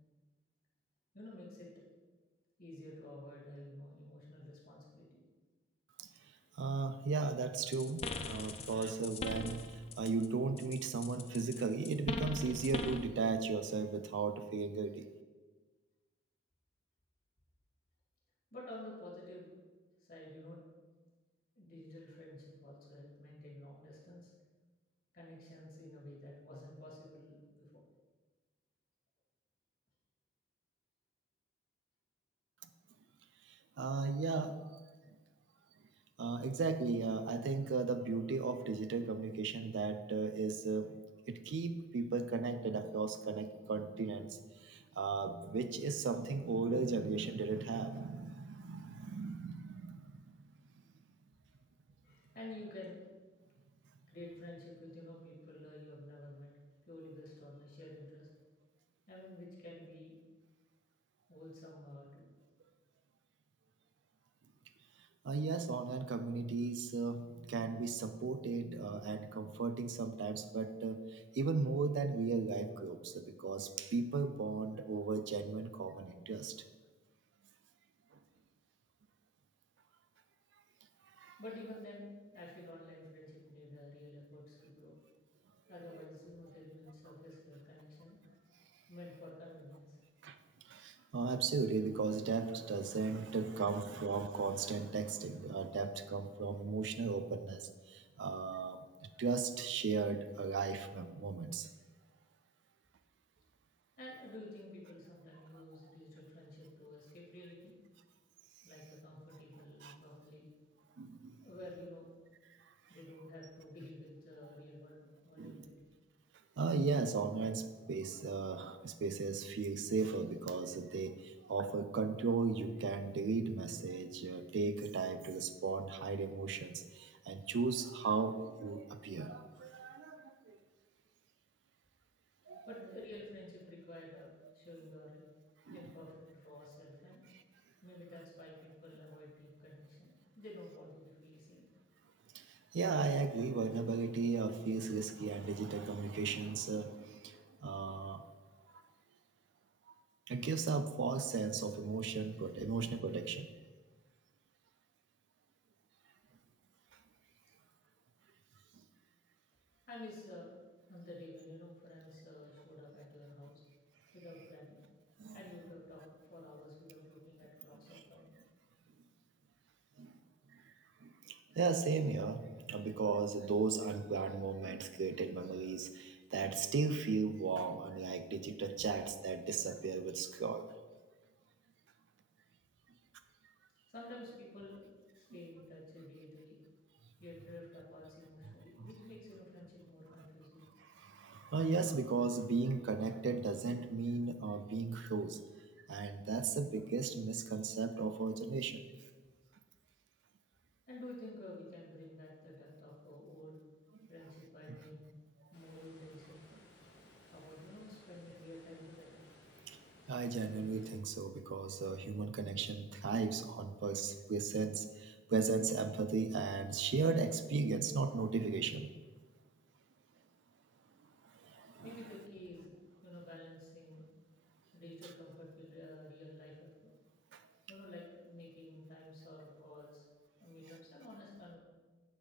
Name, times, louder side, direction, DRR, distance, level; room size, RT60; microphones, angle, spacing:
voice 1, 1.1-1.7 2.6-5.2 18.5-19.6 20.0-20.6 21.6-24.3 25.1-27.8 52.0-53.0 54.1-56.5 56.9-58.3 59.1-60.2 61.3-62.3 81.4-82.0 82.3-84.9 85.7-88.4 88.9-90.0 93.2-94.0 104.0-107.7 108.6-110.5 111.4-112.1 112.9-115.7 132.7-135.2 135.7-137.2 137.8-141.7 152.6-152.7 159.9-160.6 160.9-163.6 164.1-164.8 165.3-166.0 166.3-168.3 183.9-184.8 185.1-186.6 187.2-190.6 200.9-203.6 204.1-205.1 205.5-206.5 207.3-209.2 221.8-222.8 223.0-224.0 224.7-226.9 227.7-230.0 230.4-231.6, left 1 dB, 50° left, -5 dB, 2.4 m, -52 dB
voice 2, 6.5-15.1 33.5-34.5 36.2-40.9 41.3-50.4 65.2-76.6 81.2-81.4 90.2-90.4 90.7-98.8 99.2-101.7 109.8-110.0 111.0-111.4 115.4-115.6 116.6-130.6 132.5-132.7 135.7-135.8 142.3-148.2 150.3-153.5 165.2-165.4 167.9-168.0 170.0-170.1 170.5-170.6 171.0-180.6 188.8-188.9 190.8-195.4 195.9-199.1 204.7-204.8 209.7-209.8 210.1-218.9 221.3-221.9 227.3-227.4, right 4 dB, 75° right, 11 dB, 0.4 m, -36 dB
sound 1, 7.7-10.3 10.6-13.1, left 3 dB, 30° left, 0.4 m, -41 dB
sound 2, 205.5-210.9, left 1 dB, 70° left, 1.7 m, -61 dB
9.0 x 4.2 x 4.9 m, 1.3 s
head